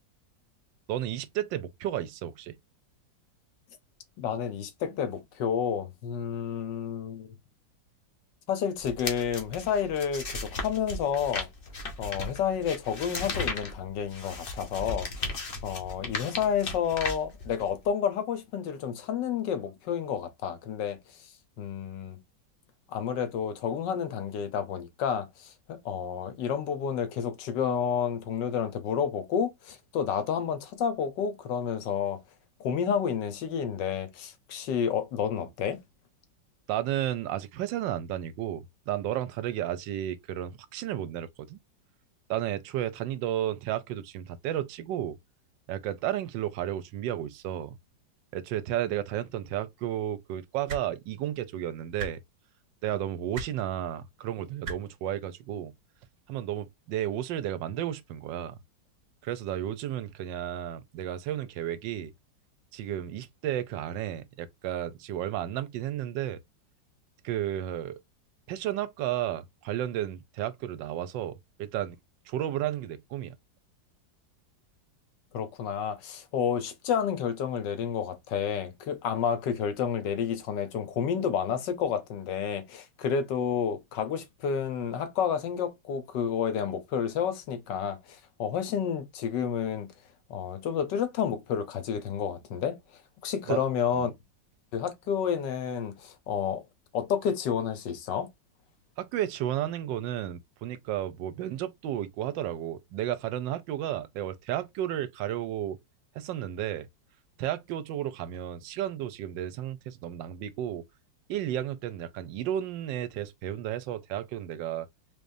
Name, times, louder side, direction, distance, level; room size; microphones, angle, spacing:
voice 1, 0.9-2.6 36.7-41.6 42.3-45.2 45.7-47.7 48.3-52.2 52.8-55.7 56.3-58.6 59.2-62.1 62.7-66.4 67.2-68.0 68.5-72.0 72.3-73.4 93.5-93.6 93.9-94.1 99.0-105.8 106.1-106.9 107.4-110.8 111.3-114.9, right 12 dB, 85° right, 1.3 m, -33 dB
voice 2, 4.2-7.3 8.5-11.5 12.0-15.1 15.6-21.2 21.6-22.2 22.9-32.2 32.6-35.8 75.3-89.9 90.3-92.8 93.2-94.1 94.7-96.6 96.9-98.3, left 7 dB, 75° left, 1.5 m, -30 dB
sound 1, 8.8-17.8, left 3 dB, 40° left, 0.9 m, -36 dB
sound 2, 50.7-50.8 52.0-52.1 53.3-53.5 54.6-54.8 56.0-56.1, right 3 dB, 60° right, 1.4 m, -35 dB
4.0 x 3.3 x 2.6 m
omnidirectional pair, 2.0 m